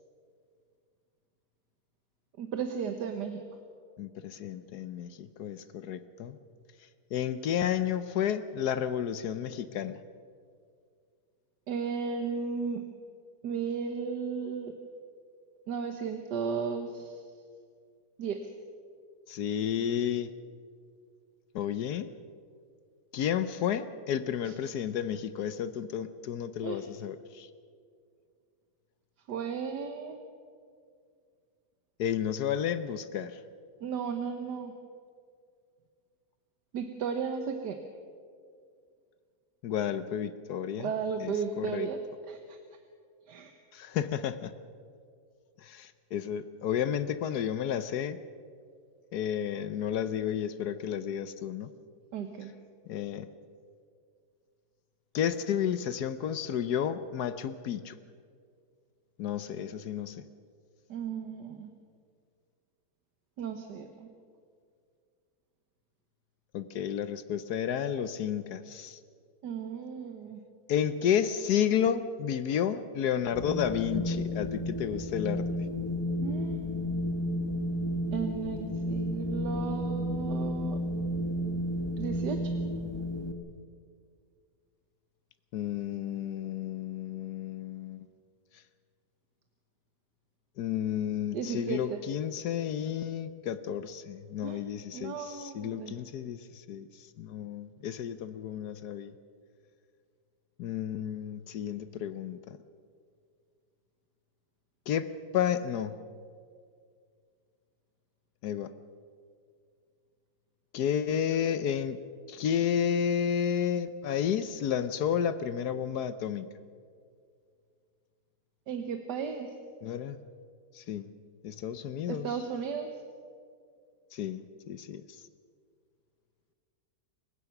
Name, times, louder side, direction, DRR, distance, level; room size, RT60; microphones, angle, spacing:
voice 1, 2.4-3.4 11.7-12.8 13.4-14.7 15.7-17.2 18.2-18.4 24.5-24.6 26.6-26.9 29.3-30.2 33.8-34.7 36.7-37.8 40.8-42.0 42.3-42.6 43.3-43.5 52.1-52.5 60.9-61.7 63.4-64.1 69.4-70.4 76.2-76.7 78.1-80.8 82.0-82.6 91.3-92.0 94.4-94.6 94.9-95.9 118.7-119.5 122.1-122.9, right 6 dB, 85° right, 6 dB, 1.7 m, -35 dB
voice 2, 4.0-6.4 7.1-10.0 19.3-20.3 21.5-22.1 23.1-27.5 32.0-33.4 39.6-40.9 41.2-41.9 43.7-44.5 45.6-48.2 49.1-51.7 52.9-53.3 55.1-58.0 59.2-60.2 66.5-69.0 70.7-75.4 85.5-88.1 90.6-99.1 100.6-102.4 104.9-106.0 108.4-108.7 110.7-112.0 112.3-116.5 119.8-120.2 120.7-121.1 121.4-122.3 124.1-125.0, left 9 dB, 75° left, 12 dB, 1.3 m, -31 dB
Wind, 73.3-83.3, equal, 15° left, 1.2 m, -32 dB
27.5 x 16.5 x 5.9 m, 2.2 s
omnidirectional pair, 1.7 m